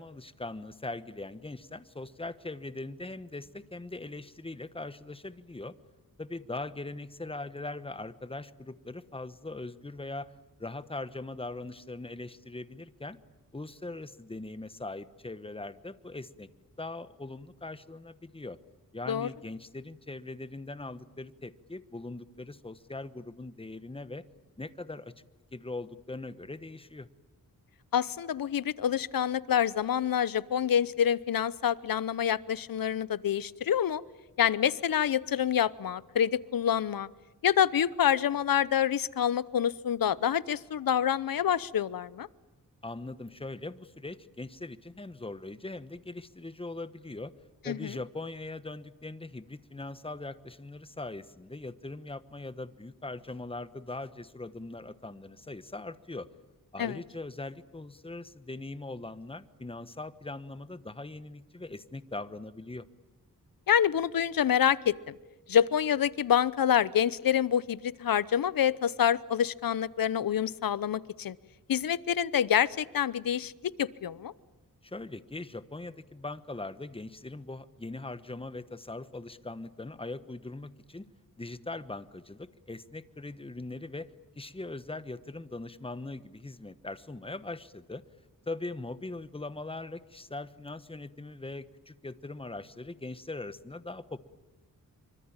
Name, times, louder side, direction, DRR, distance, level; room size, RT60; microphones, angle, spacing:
voice 1, 0.0-5.7 6.2-10.3 10.6-13.2 13.5-16.5 16.8-18.6 18.9-24.2 24.6-25.1 25.5-27.1 42.8-47.3 47.6-56.3 56.7-62.9 74.8-81.0 81.4-84.1 84.4-88.0 88.5-94.2, left 2 dB, 15° left, 13 dB, 1.2 m, -41 dB
voice 2, 27.9-34.0 34.4-37.1 37.4-42.3 47.7-48.0 56.8-57.0 63.7-65.1 65.5-71.4 71.7-74.3, left 9 dB, 80° left, 18 dB, 0.8 m, -27 dB
25.0 x 24.5 x 9.0 m, 1.1 s
wide cardioid pair, 85°, 34 cm